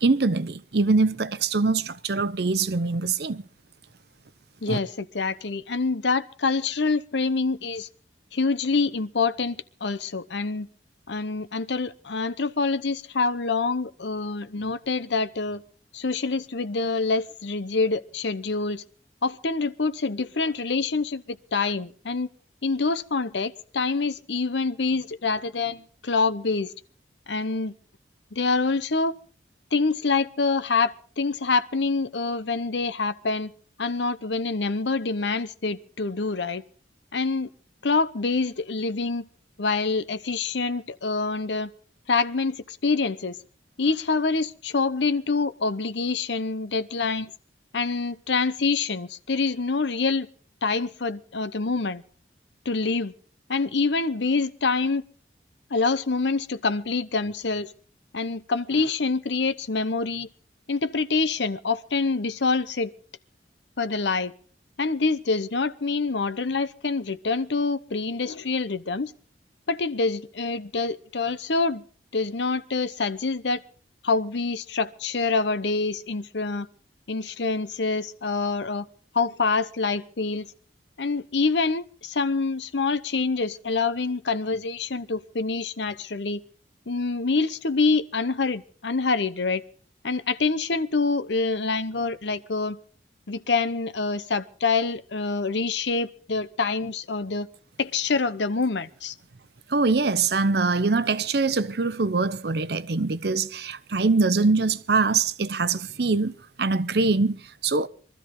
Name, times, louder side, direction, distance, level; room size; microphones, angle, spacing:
voice 1, 0.0-3.4 4.7-4.8 99.7-107.9, right 3 dB, 60° right, 0.7 m, -23 dB
voice 2, 4.6-7.9 8.3-10.7 11.1-15.6 15.9-18.8 19.2-21.2 21.5-22.3 22.6-26.7 27.3-27.7 28.3-29.1 29.7-33.5 33.8-36.6 37.1-37.5 37.8-39.2 39.6-41.7 42.1-43.4 43.8-47.3 47.7-50.3 50.6-52.0 52.6-53.1 53.5-55.0 55.7-57.7 58.1-60.3 60.7-62.9 63.8-64.3 64.8-69.1 69.7-71.8 72.1-73.6 74.0-76.7 77.1-78.9 79.1-80.5 81.0-86.4 86.9-89.6 90.0-92.8 93.3-97.5 97.8-99.1, left 4 dB, 75° left, 0.9 m, -26 dB
23.0 x 13.5 x 3.8 m
head